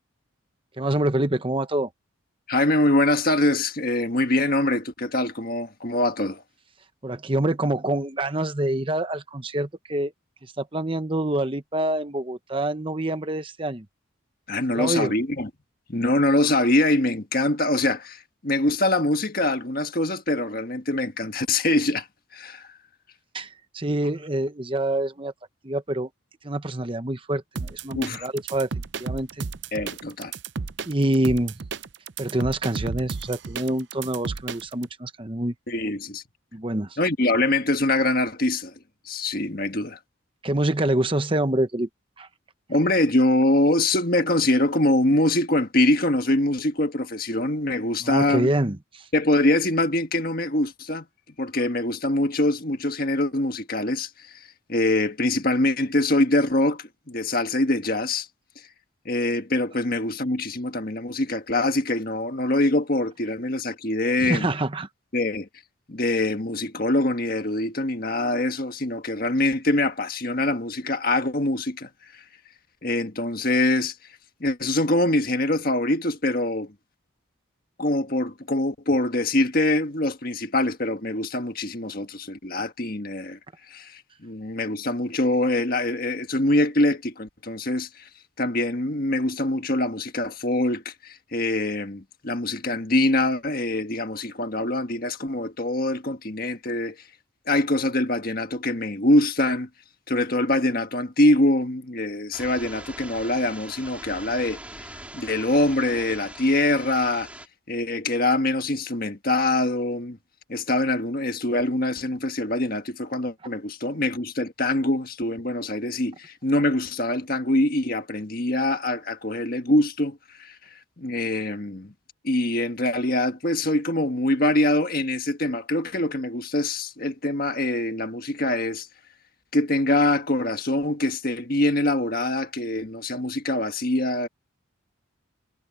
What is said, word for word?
¿Qué más, hombre, Felipe? ¿Cómo va todo? Jaime, muy buenas tardes. Eh, muy bien, hombre. ¿Tú qué tal? ¿Cómo, cómo va todo? Por aquí, hombre, como con ganas de ir a- al concierto que, que está planeando Dua Lipa en Bogotá en noviembre de este año. Ah, no ¿Sí la lo ha oído? sabía. No, no lo sabía y me encanta. O sea, me gusta la música, algunas cosas, pero realmente me encanta es ella. Sí, eh, ella es muy atractiva, pero tiene una personalidad muy fuerte, ¿no? Es una mujer Uf, alfa, definitivamente. eh, total. Y, pero tiene unas canciones, o sea, tiene un tono de voz que me gusta mucho, unas canciones muy, Sí, sí, sí. muy buenas. No, indudablemente es una gran artista. Sí, no hay duda. ¿Qué música le gusta a usted, hombre, Felipe? Hombre, yo so- me considero como un músico empírico, no soy músico de profesión. Me Oh, qué gusta. bien. Te podría decir más bien que no me gusta, porque me gustan muchos, muchos géneros musicales. Eh, principalmente soy de rock, de salsa y de jazz, eh, pero pues me gusta muchísimo también la música clásica y no, no lo digo por tirármelas aquí de, de, de musicólogo ni de erudito ni nada de eso, sino que realmente me apasiona la música, hago música. Eh, entonces, esos son como mis géneros favoritos, pero como por, como por decirte los principales, pero me gustan muchísimos otros, el latín, eh, me gusta mucho, eh, la- eh, soy muy ecléctico, entonces también me gusta mucho la música folk, eh, la música andina, eh, digamos, y cuando hablo de andina es como de todo el continente, hay cosas del vallenato que me gustan, sobre todo el vallenato antiguo, eh, ese vallenato que no habla de amor, sino que habla de, del hombre, de la tierra, eh, que era menos instrumentado. Estaba en alguno, estuve alguna vez en un festival vallenato y fue cuando me gustó. Me gusta el tango, estuve en Buenos Aires y no me gustaba el tango y, y aprendí a, a, a cogerle gusto. Eh, y en realidad pues soy como muy variado en ese tema. Creo que lo que me gusta es el tema eh, en la música es que tenga corazón, que esté bien elaborada, que no sea música vacía.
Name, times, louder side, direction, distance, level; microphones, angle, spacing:
voice 1, 0.8-1.9 7.0-10.1 10.6-13.8 14.7-15.1 23.3-25.3 25.6-26.1 26.4-28.7 29.0-29.4 30.9-31.5 32.2-35.5 36.5-37.0 40.4-41.9 42.2-42.3 48.0-49.1 64.2-64.9, right 1 dB, 25° right, 1.0 m, -26 dB
voice 2, 2.5-6.4 14.5-15.5 15.9-22.1 22.3-22.7 27.9-28.3 29.7-30.3 35.7-36.2 37.0-38.7 39.0-40.0 42.7-48.5 49.1-51.0 51.4-58.3 59.0-64.5 65.1-65.5 65.9-72.2 72.8-73.9 74.4-76.7 77.8-83.4 83.7-88.1 88.4-97.0 97.5-99.7 100.1-104.9 105.1-107.3 107.7-110.2 110.5-121.9 122.2-128.9 129.5-134.3, left 1 dB, 45° left, 1.6 m, -24 dB
sound 1, 27.5-34.9, right 4 dB, 60° right, 0.6 m, -33 dB
sound 2, 102.3-107.5, right 1 dB, 5° right, 3.7 m, -42 dB
head